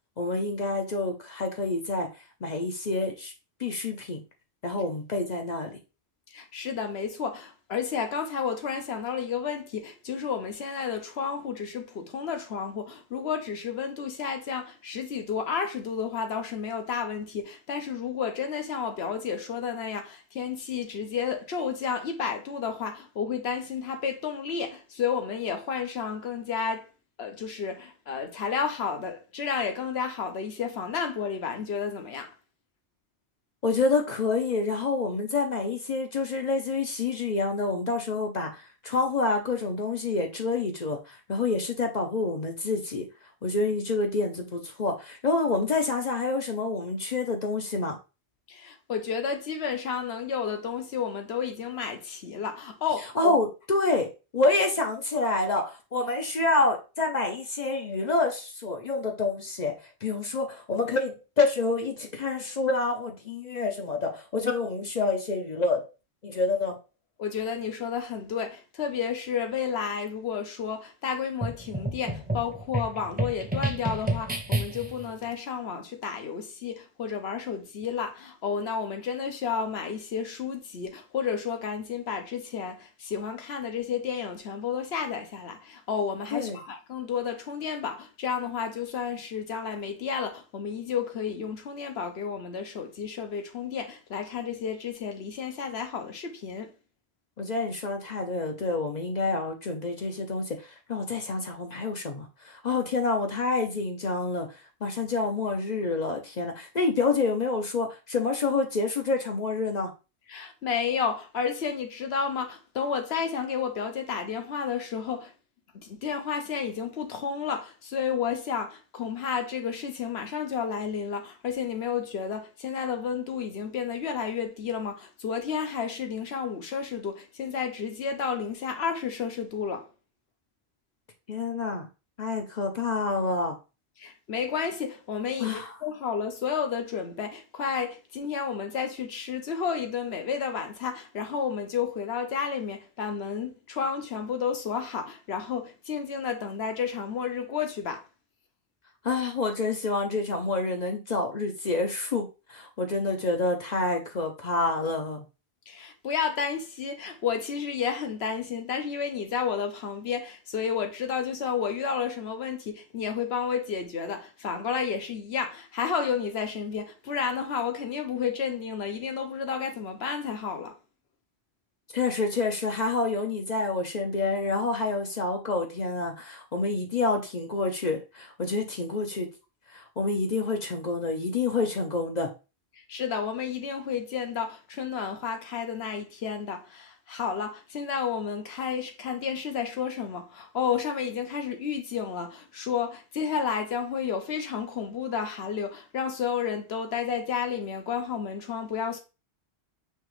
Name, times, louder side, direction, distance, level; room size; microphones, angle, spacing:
voice 1, 0.2-2.1 2.4-3.3 3.6-4.2 4.6-5.8 33.6-43.1 43.4-48.0 53.2-65.9 66.2-66.8 86.3-86.6 97.4-104.5 104.8-109.9 131.3-131.9 132.2-133.6 135.4-135.7 149.0-155.2 171.9-179.3 179.7-182.3, left 3 dB, 45° left, 0.7 m, -28 dB
voice 2, 6.3-26.9 27.2-32.3 48.5-53.4 67.2-96.7 110.3-115.3 115.8-129.9 134.0-148.0 155.7-170.8 182.9-199.0, left 7 dB, 70° left, 1.0 m, -31 dB
sound 1, 71.4-75.0, right 1 dB, 10° right, 0.5 m, -30 dB
5.6 x 2.9 x 3.1 m
omnidirectional pair, 1.1 m